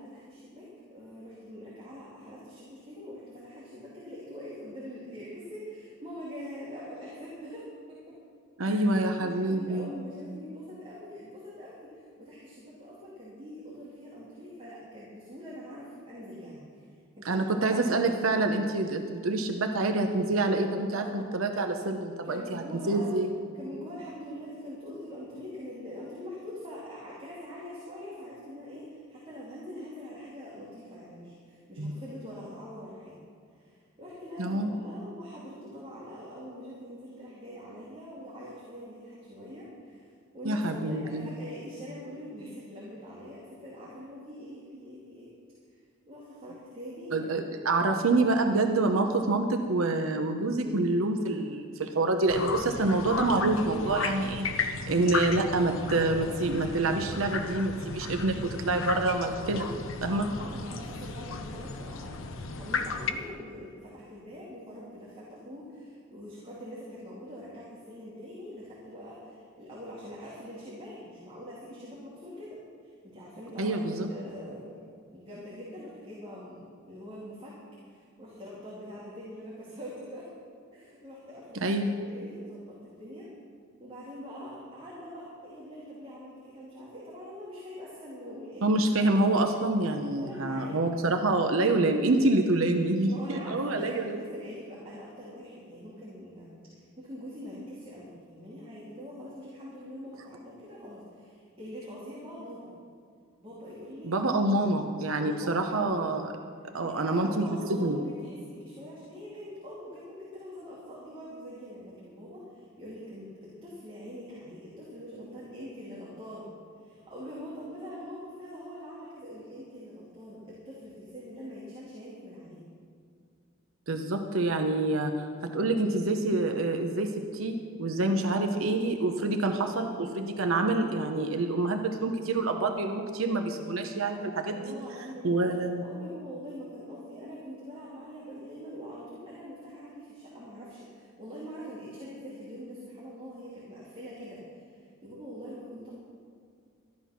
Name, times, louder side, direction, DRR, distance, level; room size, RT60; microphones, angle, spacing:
voice 1, 0.0-8.2 8.6-8.8 9.2-16.8 17.2-18.3 20.9-21.2 22.2-23.2 23.5-33.2 33.6-45.3 45.7-45.8 46.1-47.4 56.0-56.4 59.2-73.8 74.1-74.8 75.1-77.6 77.8-80.3 80.7-81.7 82.0-83.3 83.8-88.7 89.0-89.1 90.2-90.8 93.0-102.7 103.4-104.3 104.6-104.7 105.1-105.6 106.8-116.5 116.8-122.6 134.5-145.9, equal, 30° right, -7 dB, 2.7 m, -44 dB
voice 2, 8.6-9.9 17.2-23.3 31.8-31.9 34.4-34.7 40.4-41.3 47.1-59.6 60.0-60.3 73.6-74.1 81.5-81.9 88.6-94.2 104.0-106.4 106.7-108.0 123.9-125.1 125.4-134.7 135.2-135.8, right 2 dB, 80° right, 5 dB, 0.9 m, -27 dB
sound 1, 52.3-63.1, left 4 dB, 70° left, 0.8 m, -35 dB
13.5 x 10.5 x 5.9 m, 2.3 s
head